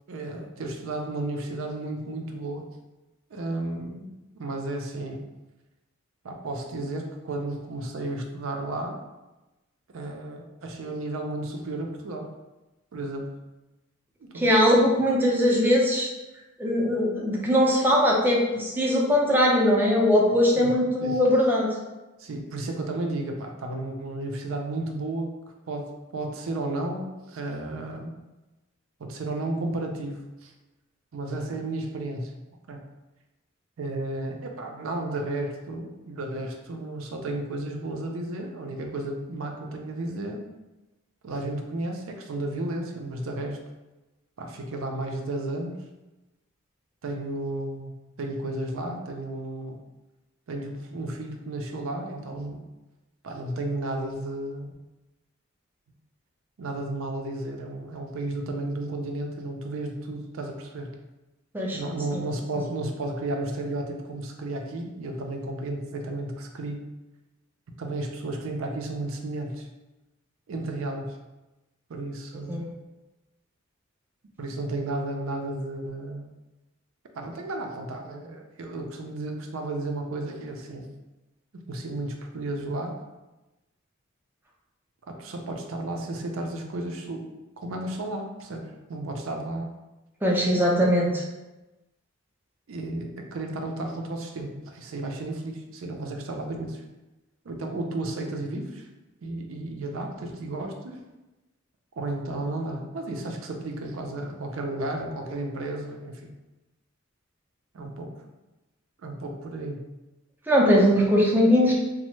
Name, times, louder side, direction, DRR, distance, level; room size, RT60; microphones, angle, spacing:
voice 1, 0.1-2.7 3.3-5.3 6.2-9.0 9.9-12.3 12.9-13.4 14.2-14.5 20.6-20.7 21.0-21.2 22.2-25.3 25.7-28.1 29.0-30.5 31.1-32.3 32.7-32.9 33.8-40.5 41.2-43.6 44.4-45.8 47.0-49.8 50.5-52.6 53.2-54.7 56.6-60.9 61.7-66.9 67.8-69.7 70.5-71.2 71.9-72.7 74.4-76.3 77.1-80.9 81.5-83.0 85.1-87.2 87.6-89.7 92.7-96.8 97.4-98.9 99.2-101.0 102.0-106.3 107.7-108.1 109.0-109.9, right 2 dB, 75° right, 3 dB, 0.4 m, -33 dB
voice 2, 14.3-16.1 16.6-21.8 61.5-61.8 62.1-62.2 72.5-72.7 90.2-91.2 110.5-111.7, equal, 10° right, -2 dB, 0.4 m, -21 dB
3.1 x 2.0 x 3.0 m, 1.1 s
head